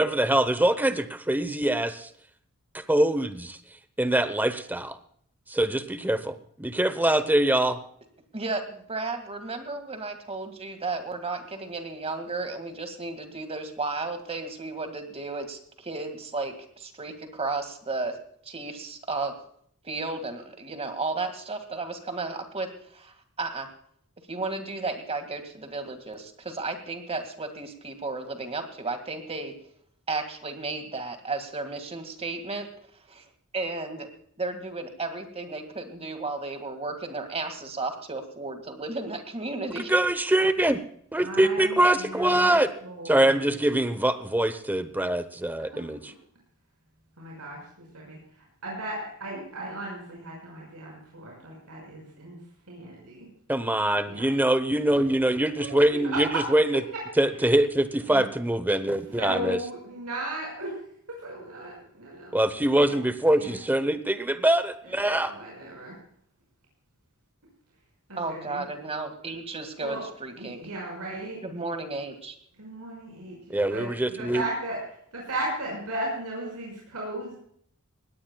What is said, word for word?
whatever the hell. There's all kinds of crazy ass codes in that lifestyle. So just be careful. Be careful out there, y'all. Yeah, Brad, remember when I told you that we're not getting any younger and we just need to do those wild things we wanted to do as kids, like streak across the Chiefs uh, field and, you know, all that stuff that I was coming up with? Uh-uh. If you want to do that, you got to go to the villages, because I think that's what these people are living up to. I think they actually made that as their mission statement, and they're doing everything they couldn't do while they were working their asses off to afford to live in that community. We're going streaking. We're streaking across the quad. Sorry, I'm just giving vo- voice to Brad's uh, image. Oh my gosh, he's starting. I bet, I, I honestly had no idea on Florida. Like, that is insanity. Come on, you know, you know, you know, you're just waiting, you're just waiting to, to, to hit fifty-five to move in, to be honest. No, not. Well, if she wasn't before, she's certainly thinking about it now. Oh, God, and now H is going well, streaking. Yeah, right? Good morning, H. Good morning, H. Yeah, we were just... The, we... Fact, that, the fact that Beth knows these codes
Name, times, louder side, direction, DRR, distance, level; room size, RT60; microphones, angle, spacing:
voice 1, 0.0-2.1 2.7-3.6 4.0-5.0 5.5-7.8 39.9-40.8 41.1-42.7 43.0-46.1 53.5-56.8 57.2-59.6 62.3-65.3 73.5-74.4, right 1 dB, 10° right, 11 dB, 0.9 m, -24 dB
voice 2, 8.3-18.2 18.5-19.3 19.8-23.7 24.3-29.5 30.1-32.7 33.1-33.3 33.5-34.1 34.4-39.9 68.2-70.7 71.4-72.3, right 3 dB, 30° right, 7 dB, 2.0 m, -33 dB
voice 3, 41.2-42.5 42.8-43.5 47.2-47.6 47.9-48.2 48.6-52.4 52.7-53.3 54.1-54.3 55.5-55.8 56.1-56.4 58.1-58.2 59.2-60.7 61.2-62.3 62.9-63.0 63.4-63.5 65.0-66.0 68.1-68.6 69.8-70.0 70.4-71.4 72.6-73.9 74.2-74.8 75.1-77.3, right 1 dB, 90° right, -3 dB, 5.6 m, -35 dB
20.5 x 17.5 x 2.3 m, 0.63 s
head